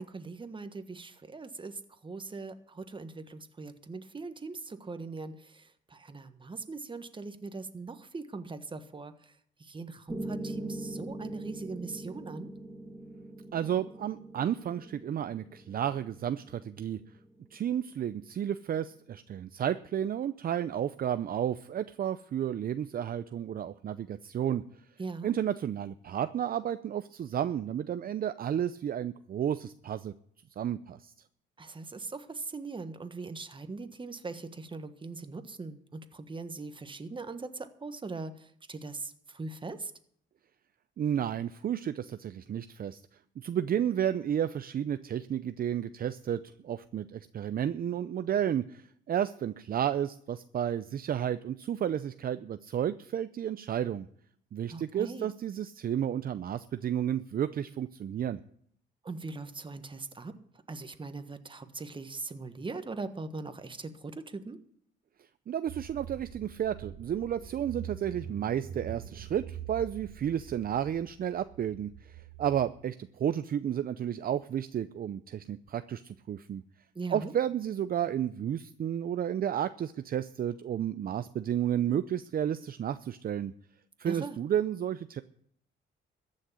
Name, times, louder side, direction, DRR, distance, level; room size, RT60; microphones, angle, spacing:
voice 1, 0.0-9.3 9.6-12.5 25.0-25.3 31.6-39.9 54.7-55.3 59.0-60.4 60.7-64.6 76.9-77.3 84.0-84.4, right 3 dB, 25° right, 9 dB, 1.4 m, -41 dB
Piano, 10.1-18.2, right 1 dB, 5° right, 2.1 m, -42 dB
voice 2, 13.5-17.0 17.5-24.6 25.2-30.1 30.6-31.1 41.0-43.0 43.4-54.1 54.5-58.4 65.5-76.6 77.1-83.5 84.0-85.2, right 9 dB, 45° right, 12 dB, 0.5 m, -32 dB
Car / Engine, 65.7-72.7, right 8 dB, 70° right, 2.6 m, -44 dB
14.5 x 6.5 x 9.9 m, 0.66 s
cardioid pair, 90°, 20 cm